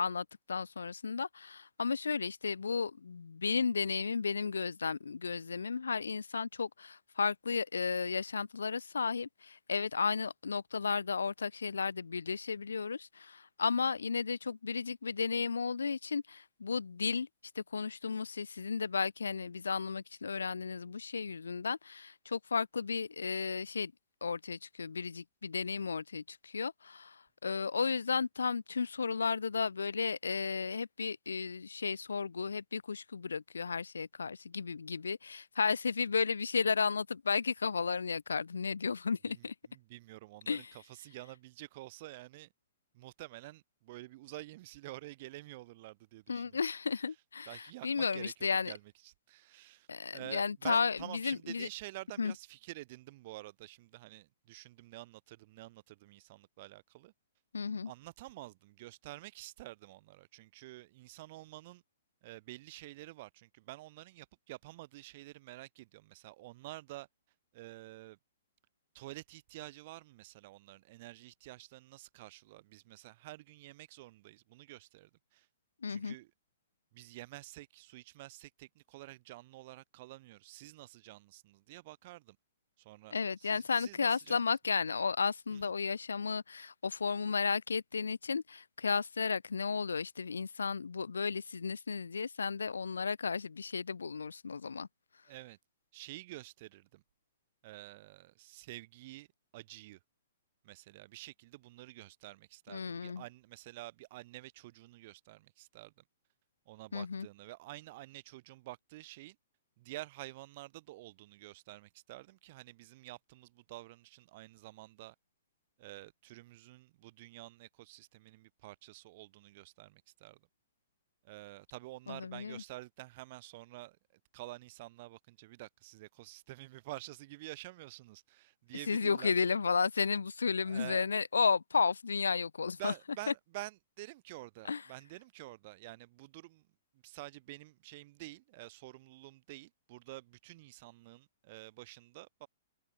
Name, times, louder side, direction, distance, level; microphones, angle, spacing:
voice 1, 0.0-17.3 17.6-23.9 24.2-39.5 40.5-40.7 46.3-48.7 49.9-51.7 52.2-52.3 57.5-57.9 75.8-76.1 83.1-94.9 102.7-103.2 106.9-107.3 122.1-122.6 128.9-132.9 134.7-134.8, left 5 dB, 75° left, 0.3 m, -33 dB
voice 2, 39.3-42.5 42.9-46.6 47.5-57.1 57.9-61.8 62.2-67.1 67.5-68.2 68.9-75.5 75.9-76.3 76.9-82.4 82.8-84.4 85.5-85.7 95.2-95.6 95.9-97.0 97.6-99.3 99.5-100.0 100.6-106.0 106.7-109.4 109.8-115.1 115.8-120.4 121.2-129.3 130.7-131.0 132.8-136.6 137.0-142.5, right 18 dB, 45° right, 0.9 m, -49 dB
figure-of-eight pair, 115°, 0 cm